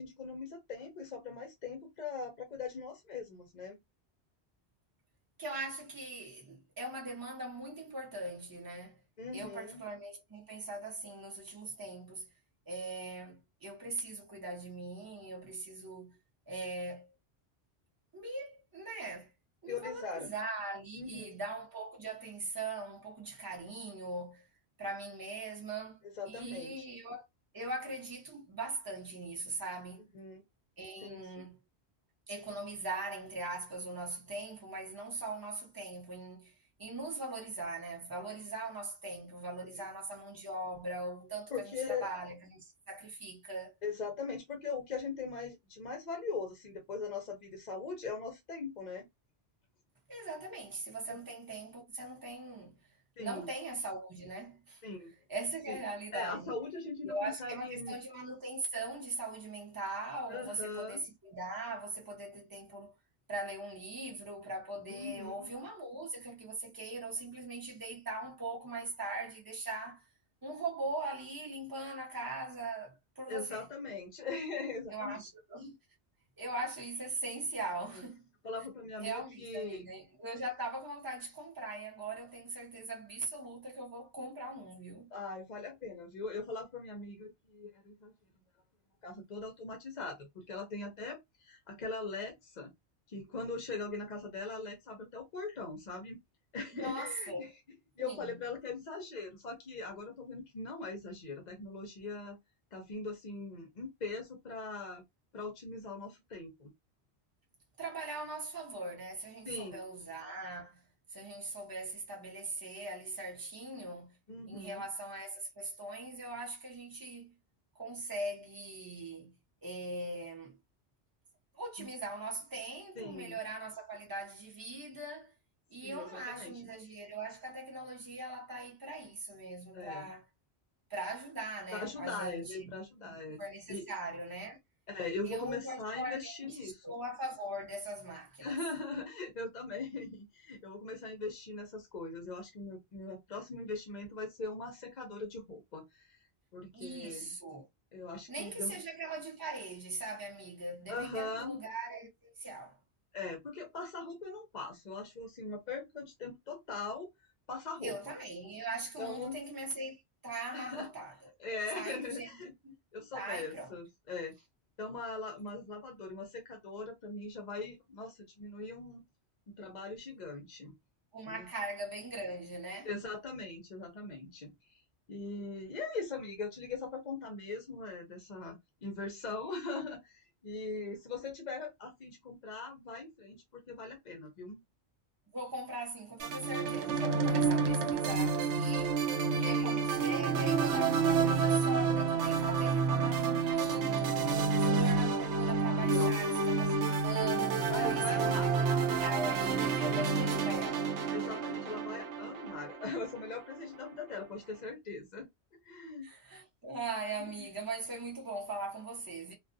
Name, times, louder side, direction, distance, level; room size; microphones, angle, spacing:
voice 1, 0.0-3.8 9.2-9.8 19.7-20.3 20.9-21.4 26.2-26.7 30.1-30.4 31.0-31.5 39.6-39.8 41.5-42.1 43.8-49.1 51.1-51.2 53.2-53.5 54.8-55.1 55.7-55.8 56.1-58.0 60.3-61.0 64.9-65.5 73.3-75.2 77.9-78.0 78.4-79.9 85.1-88.1 89.0-92.7 93.1-96.2 96.5-97.5 98.0-102.4 102.7-105.0 105.3-106.7 109.5-109.8 114.3-114.8 121.8-121.9 123.0-123.4 125.8-126.5 129.7-130.1 131.7-133.4 133.7-133.9 134.9-136.8 138.4-146.2 146.5-147.3 147.9-148.8 150.9-151.6 153.1-157.1 157.5-157.9 159.0-159.4 160.5-160.9 161.4-162.5 162.9-164.3 164.8-169.0 169.5-170.7 171.2-171.5 172.8-174.8 175.1-184.6 189.3-190.1 194.3-194.8 195.7-196.2 197.7-198.6 200.0-200.1 201.1-205.3 205.6-206.1 207.3-207.5, left 3 dB, 50° left, 0.6 m, -41 dB
voice 2, 5.4-9.0 9.3-12.3 12.7-16.2 16.5-17.1 18.1-19.3 19.6-24.5 24.8-27.2 27.5-30.0 30.8-31.6 32.3-36.5 36.8-43.7 50.1-52.9 53.2-54.8 55.3-56.5 57.0-62.9 63.3-70.0 70.4-73.7 74.9-75.7 76.4-78.3 79.0-85.1 96.7-97.5 98.0-98.4 107.8-114.2 114.5-117.4 117.7-119.3 119.6-120.6 121.5-125.3 125.7-130.2 130.9-132.8 133.0-134.6 135.2-138.5 146.7-147.7 148.3-152.8 157.8-160.0 160.2-163.8 171.1-172.9 185.3-189.0 189.3-194.2 194.6-200.9 206.0-209.3, right 2 dB, 20° right, 0.9 m, -41 dB
sound 1, 186.2-203.6, right 5 dB, 85° right, 0.9 m, -29 dB
2.3 x 2.3 x 2.5 m
omnidirectional pair, 1.1 m